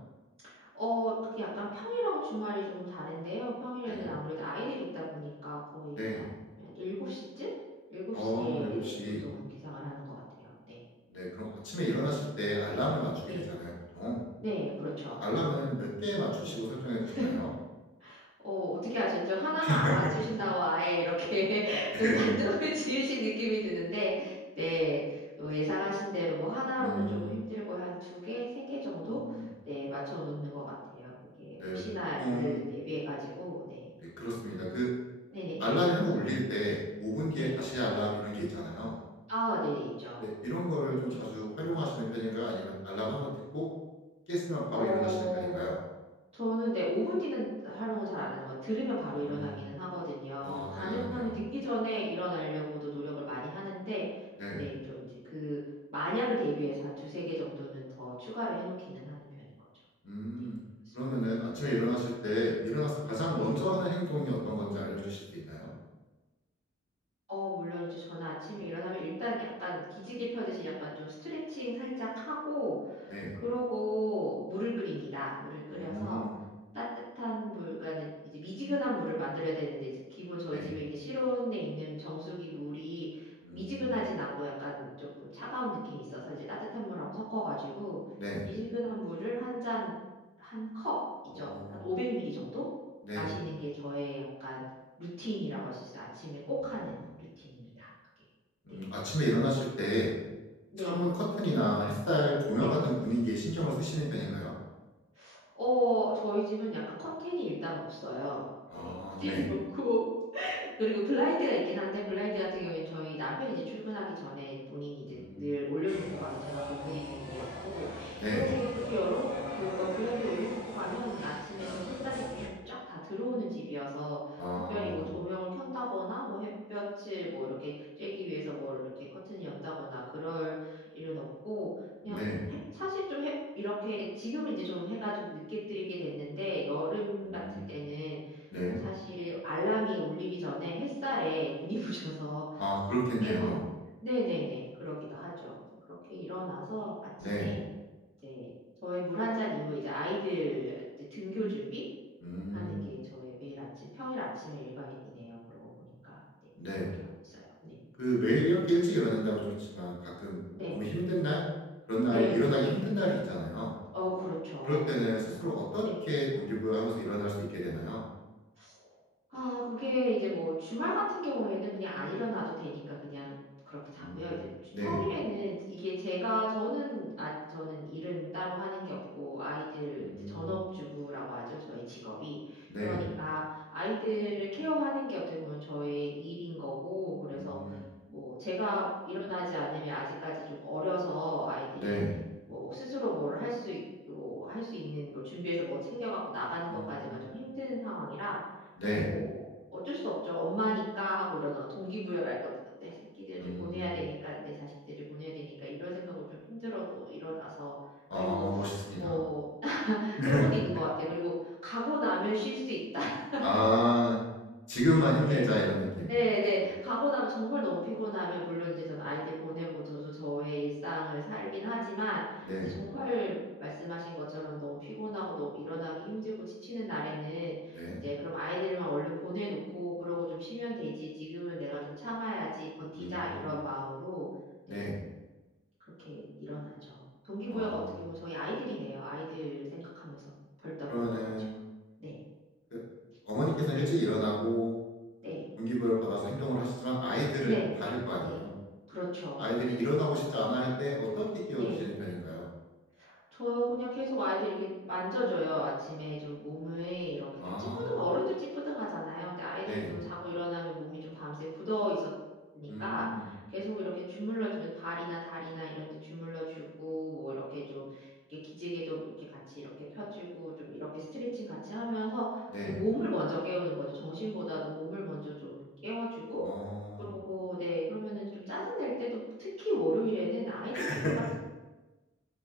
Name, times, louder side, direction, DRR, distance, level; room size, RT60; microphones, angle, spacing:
voice 1, 0.4-6.3 6.6-7.5 7.9-8.9 9.2-10.8 13.2-13.5 14.4-15.2 16.4-16.5 17.0-17.3 18.0-33.9 35.3-35.6 37.3-37.5 39.3-40.2 41.1-41.2 44.7-45.5 46.3-54.3 54.6-55.6 55.9-59.5 60.8-60.9 62.2-62.3 63.3-63.5 67.3-73.1 73.4-76.2 76.7-76.8 77.1-88.0 88.4-89.9 90.4-91.0 91.3-92.6 93.1-94.6 95.0-97.0 97.4-97.9 98.7-98.8 100.7-101.0 102.6-102.7 105.1-108.4 108.7-110.0 110.3-119.3 119.5-124.4 124.7-128.8 129.1-131.7 132.0-138.4 138.8-142.6 142.9-143.6 144.0-145.6 146.1-147.0 147.3-147.6 148.2-148.5 148.8-150.8 151.1-151.8 152.5-156.2 157.3-157.8 160.5-160.8 162.1-162.5 163.9-164.9 165.8-166.0 168.6-168.8 169.3-173.4 173.6-187.8 188.1-192.0 192.5-193.8 194.1-198.4 199.0-199.4 199.7-202.5 202.8-207.7 208.1-208.4 209.0-213.6 215.2-215.5 216.1-226.3 226.6-234.3 234.7-234.9 236.0-240.2 240.6-241.1 242.0-242.1 243.7-243.8 245.2-245.4 247.4-247.7 248.2-248.4 248.9-249.9 251.5-251.9 253.0-262.1 262.5-276.4 277.0-280.9, equal, 30° right, -11 dB, 1.3 m, -35 dB
voice 2, 6.0-6.3 8.1-9.2 11.1-14.2 15.2-17.5 19.6-20.1 21.9-22.3 26.8-27.3 29.0-29.5 31.6-31.8 32.2-32.7 34.0-34.9 35.6-39.0 40.2-43.7 44.3-45.8 49.1-49.6 50.4-51.3 54.4-54.6 60.0-60.6 60.9-65.7 73.1-73.3 75.7-76.3 80.5-80.7 83.4-83.9 88.2-88.5 91.3-91.9 93.0-93.3 98.6-100.1 100.8-104.5 108.7-109.4 115.0-115.4 118.2-118.5 124.4-125.1 132.0-132.5 137.2-137.7 138.5-138.8 142.6-143.6 147.2-147.5 152.2-152.8 156.6-156.9 158.0-160.4 160.7-161.5 161.9-163.7 164.6-168.0 173.9-174.4 174.7-175.0 180.0-180.5 182.7-183.0 187.3-187.8 191.7-192.1 196.7-197.2 198.8-199.1 203.4-204.0 208.1-209.2 210.2-210.5 213.4-214.2 214.7-216.1 222.4-222.7 227.7-228.0 232.9-233.5 234.7-235.0 237.5-237.9 240.9-241.5 242.7-242.8 243.3-244.7 245.6-248.5 249.4-252.5 257.4-257.9 259.7-259.9 262.7-263.3 272.5-272.8 276.4-277.1 280.7-281.3, equal, 70° left, -4 dB, 0.8 m, -32 dB
crowd intcuban fast food rest, 115.9-122.5, left 1 dB, 45° left, 0.5 m, -41 dB
3.3 x 2.3 x 2.4 m, 1.1 s
head